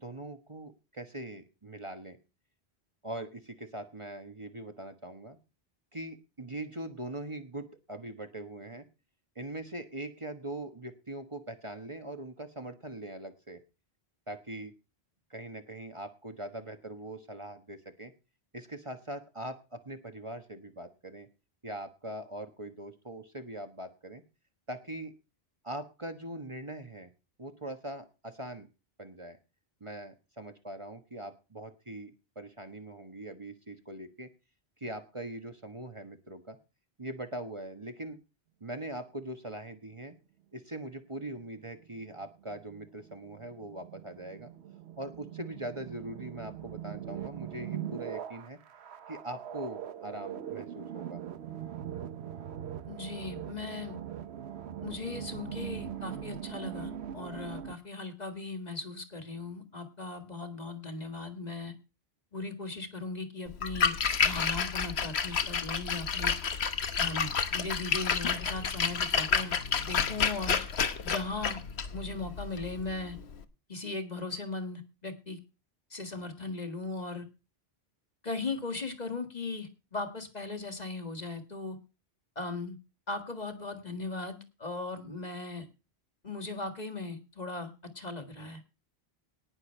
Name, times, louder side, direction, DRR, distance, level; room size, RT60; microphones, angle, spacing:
voice 1, 0.0-2.2 3.0-5.4 5.9-8.9 9.3-13.6 14.3-14.7 15.3-18.1 18.5-21.3 21.6-24.2 24.7-25.1 25.6-27.1 27.4-28.7 29.0-29.4 29.8-34.3 34.8-36.6 37.0-38.2 38.6-40.2 40.5-44.5 45.0-48.6 49.1-51.2, right 1 dB, 30° right, 7 dB, 1.3 m, -41 dB
sound 1, 41.3-57.8, right 10 dB, 85° right, 1.1 m, -41 dB
voice 2, 52.8-54.0 54.8-61.7 62.3-66.4 67.0-69.6 69.8-70.6 71.0-71.6 71.9-73.2 73.7-75.4 75.9-77.2 78.2-81.8 82.4-82.8 83.1-85.7 86.2-88.6, left 3 dB, 40° left, 7 dB, 1.9 m, -38 dB
Splash splatter, 63.5-73.4, left 6 dB, 80° left, 1.3 m, -30 dB
18.5 x 6.8 x 4.4 m, 0.30 s
omnidirectional pair, 1.1 m